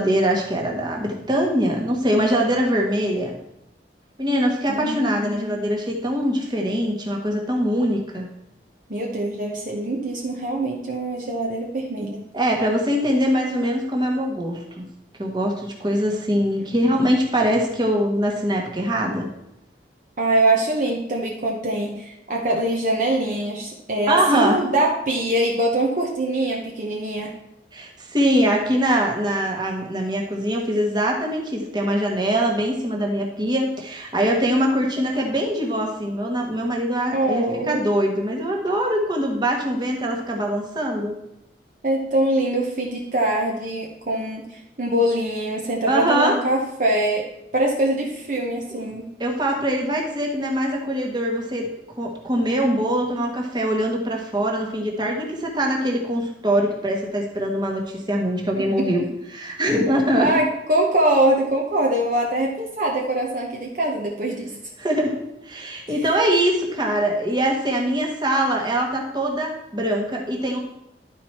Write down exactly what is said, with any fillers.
geladeira, acho que era da Britânia, não sei, uma geladeira vermelha. Menina, eu fiquei apaixonada na geladeira, achei tão diferente, uma coisa tão única. Meu Deus, deve ser lindíssimo realmente uma geladeira vermelha. É, pra você entender mais ou menos como é o meu gosto. Que eu gosto de coisas assim, que realmente parece que eu nasci na época errada. Ah, eu acho lindo também quando tem aquelas janelinhas é, Aham. assim da pia e bota uma cortininha pequenininha. Sim, aqui na, na, a- na minha cozinha eu fiz exatamente isso. Tem uma janela bem em cima da minha pia. Aí eu tenho uma cortina que é bem de vó, assim. Meu, na- meu marido, ah, ele fica Oh, doido, mas eu adoro quando bate um vento e ela fica balançando. é tão lindo o fim de tarde com um bolinho, sentado pra tomar um Aham. café. Parece coisa de filme, assim. Eu falo pra ele, vai dizer que não é mais acolhedor você co- comer um bolo, tomar um café olhando pra fora no fim de tarde do que você tá naquele consultório que parece que você tá esperando uma notícia ruim de que alguém morreu. Ah, concordo, concordo. Eu vou até repensar a decoração aqui de casa depois disso. Então é isso, cara. E assim, a minha sala, ela tá toda branca e tem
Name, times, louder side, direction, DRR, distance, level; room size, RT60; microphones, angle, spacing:
voice 1, 0.0-3.3 4.2-8.3 12.3-14.8 15.2-19.3 24.1-24.6 27.7-41.1 45.9-46.4 48.7-48.9 49.2-51.7 52.0-59.0 59.3-60.3 64.8-65.2 65.4-70.6, equal, 25° right, 0 dB, 1.4 m, -23 dB
voice 2, 4.7-5.7 8.9-12.2 20.2-27.3 37.1-37.8 41.8-47.3 47.5-49.1 58.6-59.1 60.1-64.5 65.9-66.1, right 1 dB, 45° right, -1 dB, 0.9 m, -23 dB
11.5 x 4.6 x 4.3 m, 0.85 s
head